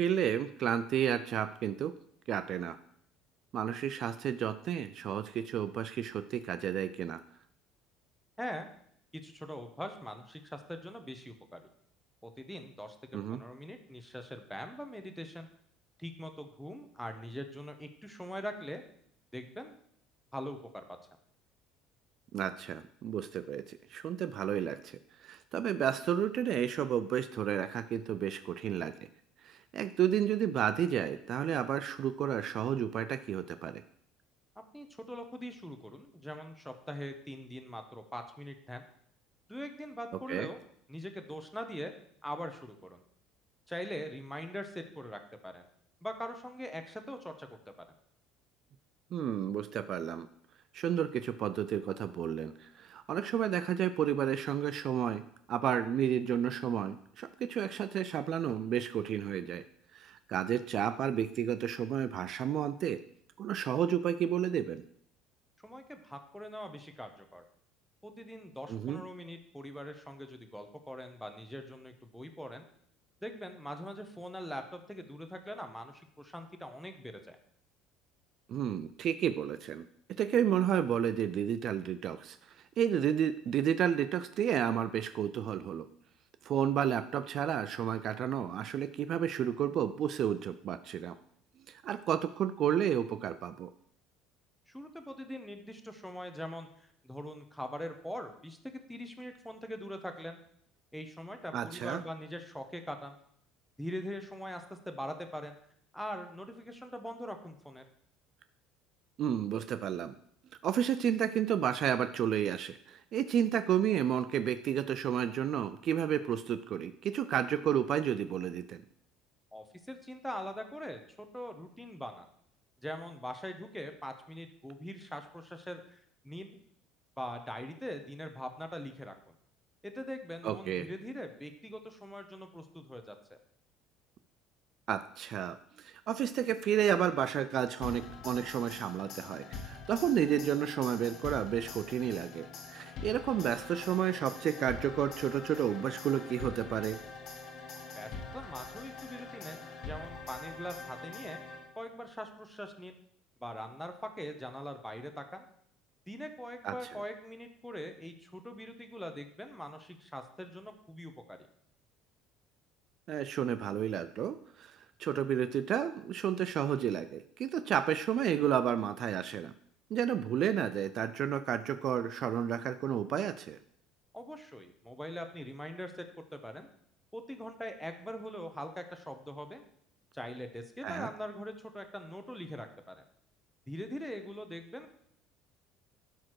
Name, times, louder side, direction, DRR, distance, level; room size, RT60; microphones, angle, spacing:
voice 1, 0.0-1.9 2.3-2.8 3.5-7.2 13.1-13.4 22.3-28.9 29.4-33.8 40.3-40.5 49.1-50.3 50.7-55.2 55.5-59.6 59.9-63.0 63.4-64.8 68.7-69.0 78.5-79.9 80.2-82.4 82.8-85.9 86.4-91.1 91.7-93.7 101.5-102.0 109.2-110.2 110.6-118.8 130.4-130.9 134.9-147.0 156.6-156.8 163.1-169.5 169.9-173.6 180.8-181.1, right 9 dB, 50° right, 12 dB, 0.4 m, -31 dB
voice 2, 9.1-11.7 12.2-12.9 13.3-15.5 16.0-18.8 19.3-19.8 20.3-20.8 34.7-38.8 39.5-40.6 40.9-41.9 42.2-43.0 43.7-45.7 46.0-47.7 65.6-67.4 68.0-72.6 73.2-77.4 94.7-100.4 100.9-103.2 103.8-105.6 105.9-107.8 119.5-122.3 122.8-126.6 127.2-129.1 129.8-133.4 147.9-151.4 151.8-153.0 153.4-155.4 156.1-161.4 174.1-176.1 176.3-176.7 177.1-179.6 180.1-183.0 183.7-184.9, equal, ahead, 6 dB, 1.1 m, -43 dB
sound 1, 137.8-151.9, left 4 dB, 60° left, 1.8 m, -45 dB
12.0 x 4.3 x 4.7 m, 0.67 s
supercardioid pair, 110°, 0 cm